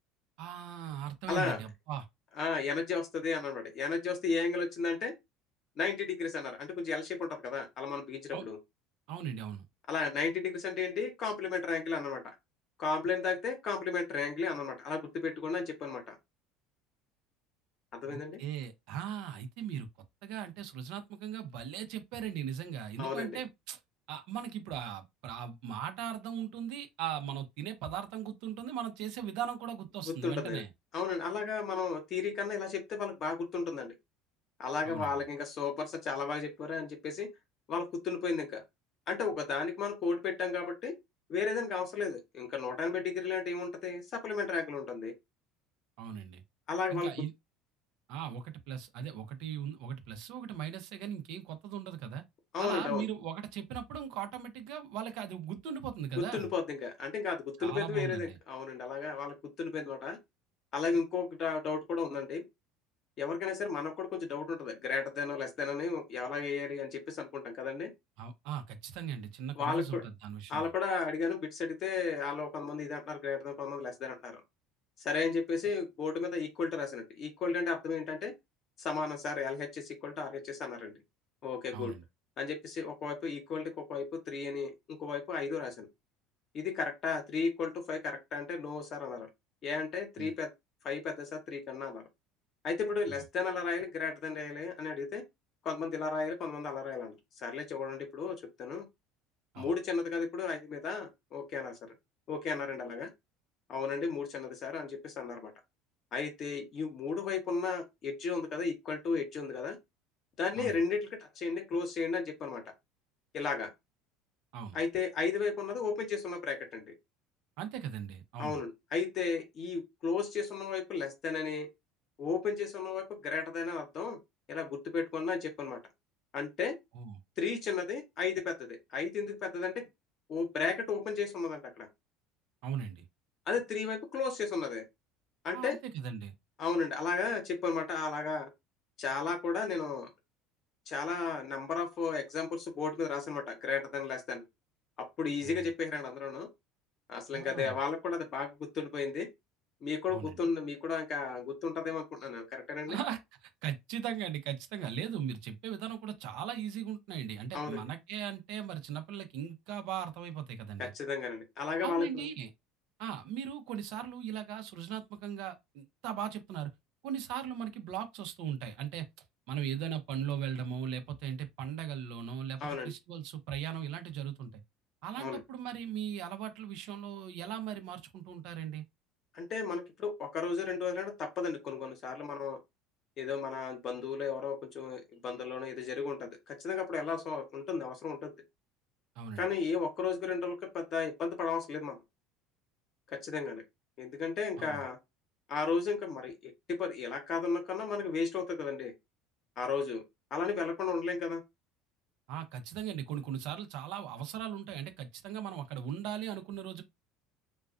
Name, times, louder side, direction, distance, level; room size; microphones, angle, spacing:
voice 1, 0.4-2.1 8.3-8.4 9.1-9.7 18.1-19.9 20.2-23.8 24.1-30.7 34.8-35.2 46.0-46.4 46.9-47.3 48.1-52.2 52.6-56.5 57.6-58.3 68.2-70.7 81.7-82.0 90.2-90.3 93.1-93.2 99.5-99.7 110.6-110.8 114.5-114.8 117.6-118.6 126.9-127.2 132.6-133.1 135.5-136.3 145.4-145.7 147.3-147.8 150.1-150.4 152.9-153.2 153.6-160.9 161.8-162.5 163.0-166.7 167.0-169.1 169.5-174.6 175.0-178.8 189.2-189.5 194.6-194.8 202.3-206.8, right 9 dB, 70° right, 0.6 m, -39 dB
voice 2, 1.3-1.6 2.4-5.1 5.8-8.6 9.9-12.3 12.8-16.2 17.9-18.4 23.0-23.3 30.2-30.6 30.9-33.9 34.6-37.3 37.7-38.6 39.1-40.9 41.3-45.1 46.7-47.1 52.5-53.0 56.2-60.2 60.7-62.4 63.2-67.9 69.5-70.0 70.5-74.4 75.0-78.3 78.8-80.9 81.4-82.0 82.4-85.9 86.5-89.3 89.6-90.5 90.8-92.0 92.6-95.2 95.6-98.9 99.6-101.9 102.3-103.1 103.7-105.5 106.1-109.8 110.4-112.6 113.3-113.7 114.7-116.9 118.4-121.7 122.2-124.2 124.5-125.8 126.3-126.7 127.4-129.8 130.3-131.9 133.5-134.8 135.4-135.8 136.6-138.5 139.0-140.1 140.9-144.4 145.0-146.5 147.1-149.3 149.8-153.0 157.5-157.8 160.8-162.3 172.6-172.9 175.2-175.4 179.3-182.6 183.2-188.3 189.3-192.0 193.1-193.6 194.0-195.0 195.5-198.9 199.6-200.0 200.3-201.4, left 5 dB, 45° left, 0.9 m, -34 dB
2.3 x 2.2 x 2.4 m
supercardioid pair, 115°, 0 cm